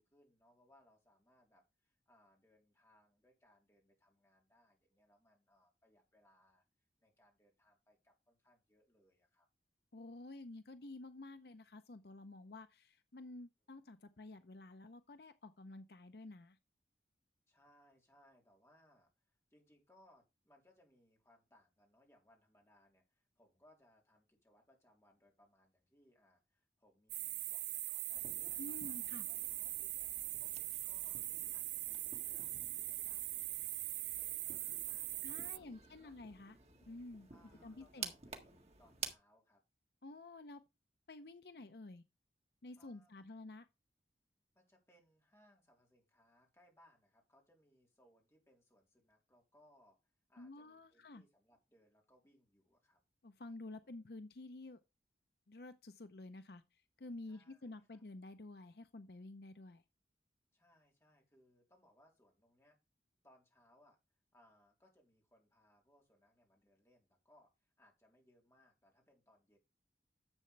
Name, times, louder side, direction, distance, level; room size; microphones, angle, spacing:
voice 1, 0.0-6.6 7.0-9.5 13.2-13.4 17.5-31.2 31.5-33.5 34.0-36.2 37.3-39.6 42.8-43.1 44.5-50.0 50.3-53.0 57.3-58.0 60.5-62.8 63.2-64.0 64.3-69.6, left 1 dB, 15° left, 3.5 m, -70 dB
voice 2, 9.9-16.6 28.6-29.3 35.2-36.6 36.9-37.3 37.6-38.1 40.0-40.6 41.1-42.0 42.6-43.7 50.4-51.2 53.2-54.8 55.5-59.8, left 2 dB, 65° left, 0.7 m, -51 dB
sound 1, 27.1-35.6, right 17 dB, 75° right, 0.4 m, -41 dB
sound 2, 28.1-39.1, right 6 dB, 35° right, 1.6 m, -52 dB
10.5 x 7.5 x 3.3 m
head